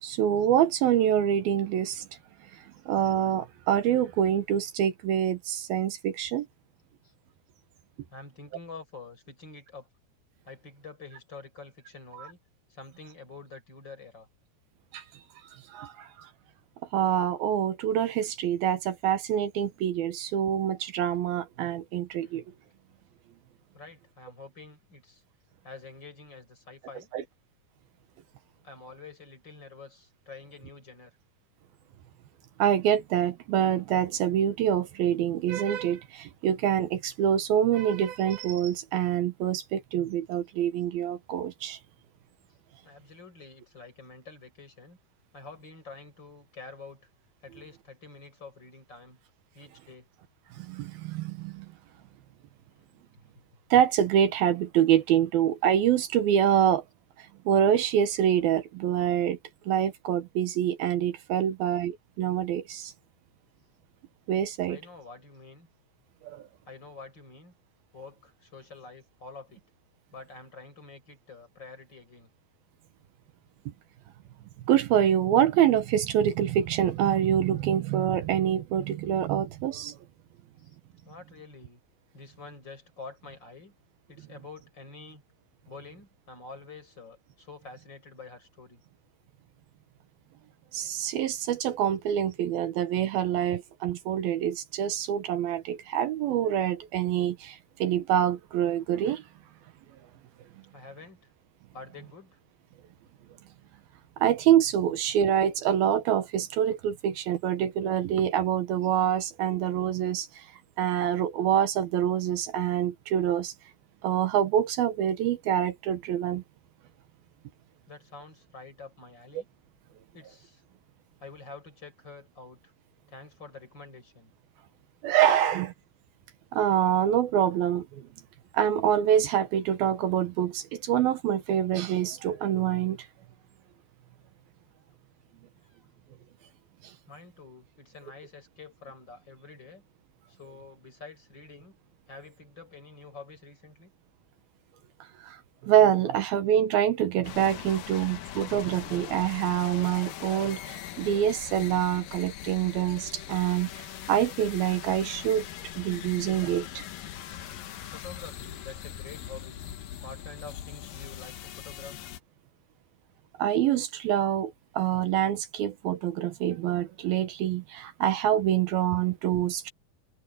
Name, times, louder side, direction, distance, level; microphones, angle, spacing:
voice 1, 0.0-2.1 2.5-6.5 12.1-12.3 14.9-15.0 15.7-16.3 16.9-22.4 27.1-27.2 32.6-41.8 50.5-51.7 53.7-56.8 57.2-59.4 59.7-62.9 64.3-64.8 66.2-66.4 74.7-80.0 90.7-99.2 104.2-110.5 110.8-113.5 114.0-116.4 125.0-125.7 126.5-128.1 128.5-133.1 136.8-136.9 145.2-155.5 155.8-156.8 163.4-169.7, right 10 dB, 75° right, 2.9 m, -26 dB
voice 2, 8.1-9.9 10.5-12.4 12.7-14.3 22.2-22.4 23.7-25.2 25.6-27.1 28.6-31.2 42.8-45.0 45.3-47.1 47.4-49.2 49.5-50.1 52.7-52.9 64.7-65.7 66.7-67.5 67.9-69.6 70.1-72.3 80.6-80.8 81.0-81.8 82.1-83.7 84.1-85.2 85.7-88.8 100.7-101.2 101.7-102.4 117.9-119.5 120.1-120.6 121.2-122.6 123.1-124.3 134.7-134.9 135.6-135.9 137.1-139.8 140.3-141.8 142.1-143.9 146.1-146.4 157.9-159.6 160.0-162.0 165.0-165.2 168.6-168.7, left 4 dB, 25° left, 6.1 m, -47 dB
Creepy Dark Ambience, 147.2-162.2, left 11 dB, 70° left, 2.7 m, -41 dB
omnidirectional pair, 4.4 m